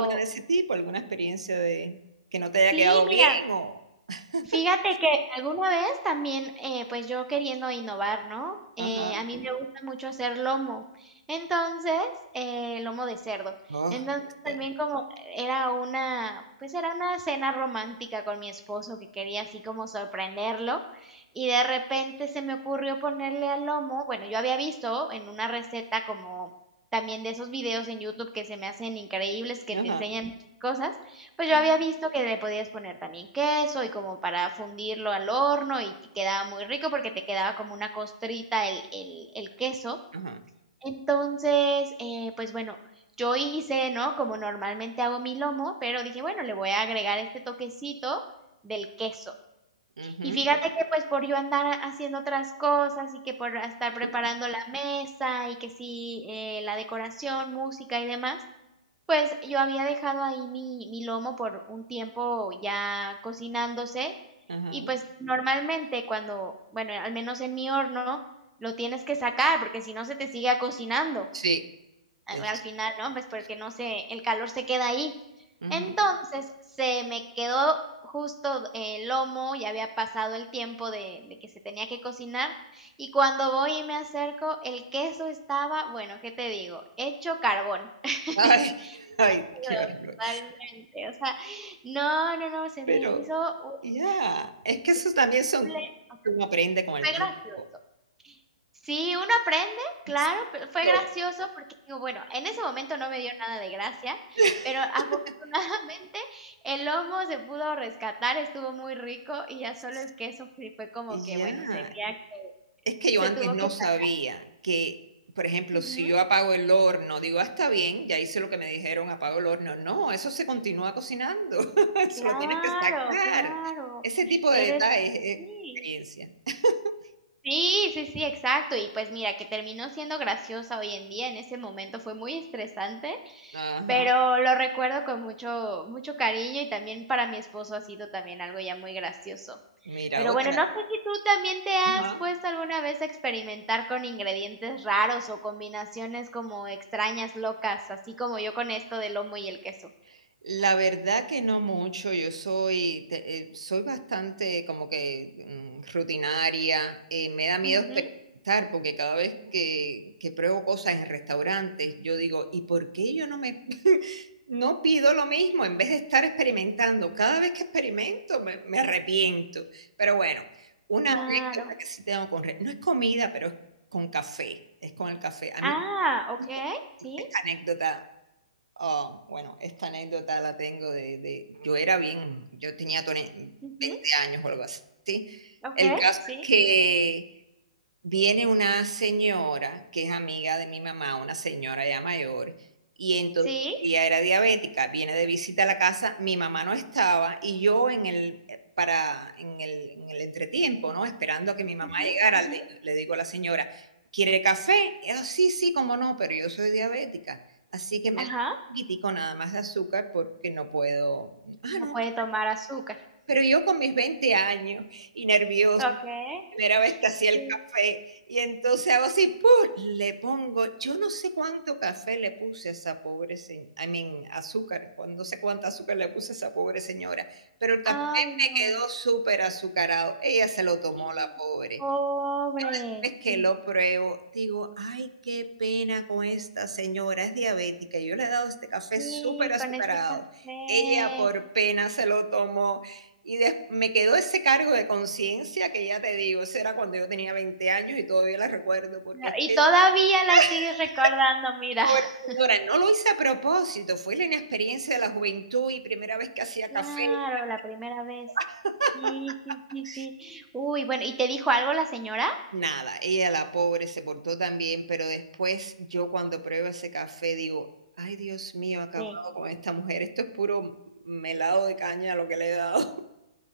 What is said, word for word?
de ese tipo? ¿Alguna experiencia de que no te haya Sí, quedado mira, bien o? fíjate que alguna vez también, eh, pues, yo queriendo innovar, ¿no? Eh, a Ajá. mí me gusta mucho hacer lomo. Entonces, eh, lomo de cerdo. Oh, Entonces, también excelente. como era una, pues, era una cena romántica con mi esposo que quería así como sorprenderlo, y de repente se me ocurrió ponerle al lomo, bueno, yo había visto en una receta como también de esos videos en YouTube que se me hacen increíbles, que te Ajá. enseñan cosas, pues yo había visto que le podías poner también queso y como para fundirlo al horno y te quedaba muy rico porque te quedaba como una costrita el el el queso. Ajá. Entonces, eh, pues bueno, yo hice, ¿no? Como normalmente hago mi lomo, pero dije: "Bueno, le voy a agregar este toquecito del queso". Y Ujú. fíjate que, pues, por yo andar haciendo otras cosas y que por estar preparando la mesa y que sí, eh, la decoración, música y demás, pues, yo había dejado ahí mi mi lomo por un tiempo ya cocinándose y, Ajá. pues, normalmente cuando, bueno, al menos en mi horno, lo tienes que sacar porque si no se te sigue cocinando. Sí, Al al es final, ¿no? Pues, porque no se el calor se queda ahí. Ujú. Entonces, se me quedó justo el lomo, ya había pasado el tiempo de de que se tenía que cocinar, y cuando voy y me acerco, el queso estaba, bueno, ¿qué te digo? Hecho carbón. Ay, ay, qué horror. Totalmente, o sea, no, no, no, se me Pero hizo un ya, es que esos también son horrible, o sea, uno aprende con el fue tiempo. gracioso. Sí, uno aprende, claro, pero fue Todo. gracioso porque digo, bueno, en ese momento no me dio nada de gracia, pero afortunadamente el lomo se pudo rescatar, estuvo muy rico y ya solo el queso sí fue como que, bueno, Ya. tenía Es que yo que se antes tuvo que no sacar. sabía que, por ejemplo, si yo Ujú. apago el horno, digo: "Ah, está bien, ya hice lo que me dijeron, apago el horno". No, eso se continúa cocinando, eso lo tienes que Claro, sacar. claro. Ese tipo de Eres detalles es sí. experiencia. Sí, sí, sí, exacto. Y pues mira, que terminó siendo graciosa hoy en día, en ese momento fue muy estresante, Ajá. pero lo recuerdo con mucho mucho cariño y también para mi esposo ha sido también algo ya muy gracioso. Mira, Pero bueno, otra no sé si tú también te has ajá. puesto alguna vez a experimentar con ingredientes raros o combinaciones como extrañas, locas, así como yo con esto del lomo y el queso. La verdad que no mucho, yo soy, te- eh, soy bastante como que mm, rutinaria, eh, me da miedo Ujú. experimentar porque cada vez que, que pruebo cosas en restaurantes, yo digo, ¿y por qué yo no me no pido lo mismo en vez de estar experimentando? Cada vez que experimento me, me arrepiento. Pero bueno, una Claro. anécdota que sí tengo con, re- no es comida, pero es con café, es con el café. A mí Ah, okey, sí. esta anécdota. Ah, bueno, esta anécdota la tengo de de yo era bien yo tenía tone Ujú. veinte años o algo así. El Okey, caso sí. es que viene una señora que es amiga de mi mamá, una señora ya mayor, y entonces Sí. ella era diabética, viene de visita a la casa, mi mamá no estaba, y yo en el eh, para en el en el entretiempo, ¿no? Esperando a que mi mamá Ujú, llegara, ujú. le le digo a la señora: "¿Quiere café?". "Ah, sí, sí, cómo no, pero yo soy diabética". Así que me da Ajá. un poquitico nada más de azúcar porque no puedo. Ah, No no, puede tomar azúcar. pero yo con mis veinte años y nerviosa, Okey. primera vez que hacía el Sí. café, y entonces hago así, ¡pum! Le pongo, yo no sé cuánto café le puse a esa pobre señora, I mean, azúcar, cuando no sé cuánta azúcar le puse a esa pobre señora, pero el café Ay, me no. quedó súper azucarado. Ella se lo tomó, la pobre. Pobre. Después que Sí. lo pruebo, digo: "Ay, qué pena con esta señora, es diabética, y yo le he dado este café súper Sí, con ese azucarado. Ella café. por pena se lo tomó, y des me quedó ese cargo de conciencia que ya te digo, eso era cuando yo tenía veinte años y todavía la recuerdo, porque Claro, es y que todavía la sigues recordando, mira. ahora ahora, no lo hice a propósito, fue la inexperiencia de la juventud y primera vez que hacía café. Claro, la primera vez. Sí, sí, sí, sí. Uy, bueno, ¿y te dijo algo la señora? Nada, ella la pobre se portó tan bien, pero después yo cuando pruebo ese café digo: "Ay, Dios mío, he acabado Sí. con esta mujer, esto es puro melado de caña lo que le he dado".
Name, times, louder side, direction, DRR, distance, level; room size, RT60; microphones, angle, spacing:
voice 1, 0.0-2.0 2.3-3.7 4.1-4.4 8.8-9.2 13.7-14.0 14.5-14.6 29.7-30.0 40.1-40.4 50.0-50.4 64.5-64.9 71.4-71.6 72.3-72.5 75.6-75.9 88.4-90.4 92.9-93.2 93.8-95.7 96.2-97.3 100.8-101.0 104.4-104.8 111.1-111.9 112.9-115.0 115.4-123.5 124.0-125.4 125.8-127.0 133.5-134.1 139.9-140.6 141.9-142.2 150.4-157.9 158.5-170.4 170.9-173.5 173.9-175.7 177.3-178.0 178.8-183.5 183.8-184.8 185.1-185.5 185.8-186.2 186.4-187.2 188.0-192.5 193.0-193.5 193.8-198.4 198.8-203.8 204.1-207.4 207.7-208.3 208.7-211.9 213.3-215.8 216.5-218.0 218.3-227.2 227.6-231.8 232.6-240.2 240.7-249.6 250.3-250.8 251.8-257.2 258.4-259.1 259.8-260.1 262.5-267.7 268.0-270.7 271.0-273.0, right 4 dB, 65° right, 12 dB, 0.4 m, -26 dB
voice 2, 2.7-3.3 4.5-13.5 13.9-26.5 26.9-30.3 30.6-40.0 40.8-42.8 43.2-48.2 48.6-49.3 50.0-58.4 59.1-64.1 64.7-68.2 68.6-71.3 72.3-75.1 75.7-76.4 76.8-88.4 89.6-89.9 90.2-93.8 95.6-95.9 97.0-97.6 98.3-98.4 98.8-104.4 104.6-105.2 105.5-112.5 113.4-113.7 114.0-114.1 115.7-116.2 122.2-124.0 124.5-124.8 125.4-125.9 127.4-139.6 139.9-149.7 157.6-158.1 171.1-171.7 175.6-177.3 183.6-184.0 185.6-186.0 186.3-186.4 193.5-193.8 202.0-202.1 202.5-202.6 208.2-208.5 211.7-213.0 215.8-216.4 217.3-217.5 227.9-228.7 231.2-231.3 231.8-233.4 239.0-239.8 240.1-240.2 240.5-241.3 249.1-252.1 256.7-258.3 259.0-262.4 269.0-269.2, right 2 dB, 10° right, 5 dB, 0.4 m, -30 dB
10.5 x 3.8 x 2.4 m, 0.88 s
figure-of-eight pair, 120°, 4 cm